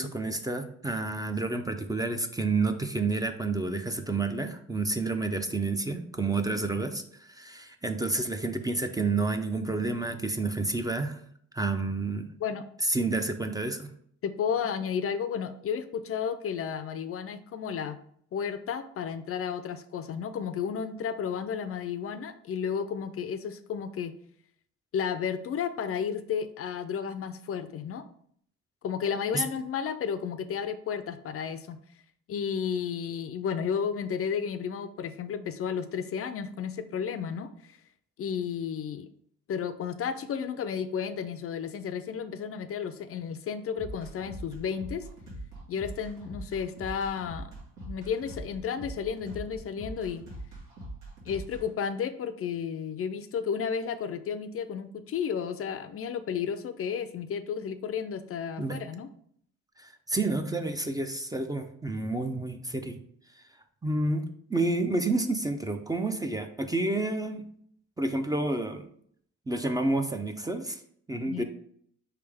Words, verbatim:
con esta ah, droga en particular es que no te genera cuando dejas de tomarla un síndrome de abstinencia como otras drogas. Entonces la gente piensa que no hay ningún problema, que es inofensiva, am, Bueno, sin darse cuenta de eso. ¿te puedo añadir algo? Bueno, yo he escuchado que la marihuana es como la puerta para entrar a otras cosas, ¿no? Como que uno entra probando la marihuana y luego como que eso es como que la abertura para irte a drogas más fuertes, ¿no? Como que la marihuana no es mala, pero como que te abre puertas para eso. Y, y bueno, yo me enteré de que mi primo, por ejemplo, empezó a los trece años con ese problema, ¿no? Y, pero cuando estaba chico yo nunca me di cuenta, ni en su adolescencia, recién lo empezaron a meter a los- en el centro, creo, cuando estaba en sus veintes, y ahora está, en- no sé, está metiendo y sa- entrando y saliendo, entrando y saliendo, y es preocupante porque yo he visto que una vez la correteó a mi tía con un cuchillo, o sea, mira lo peligroso que es, y mi tía tuvo que salir corriendo hasta afuera, ¿no? Sí, ¿no? Claro, eso ya es algo muy, muy serio. Mm, me mencionas un centro, ¿cómo es allá? Aquí, eh, por ejemplo, los llamamos anexos. Ujú, ¿Ya?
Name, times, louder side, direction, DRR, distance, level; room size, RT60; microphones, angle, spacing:
voice 1, 0.0-11.2 11.5-12.3 12.8-13.9 29.3-29.4 58.6-58.8 59.8-63.0 63.8-67.5 68.0-68.9 69.5-70.8 71.1-71.4, right 2 dB, 15° right, 6 dB, 0.4 m, -29 dB
voice 2, 14.2-18.0 18.3-24.1 24.9-28.1 28.8-31.8 32.3-37.8 38.2-39.1 39.5-45.1 45.7-47.5 47.9-50.3 51.3-59.1 71.3-71.4, left 7 dB, 50° left, 11 dB, 0.4 m, -32 dB
sound 1, 43.8-51.6, right 1 dB, 85° right, 1.7 m, -42 dB
4.6 x 3.3 x 3.4 m, 0.64 s
cardioid pair, 90°, 30 cm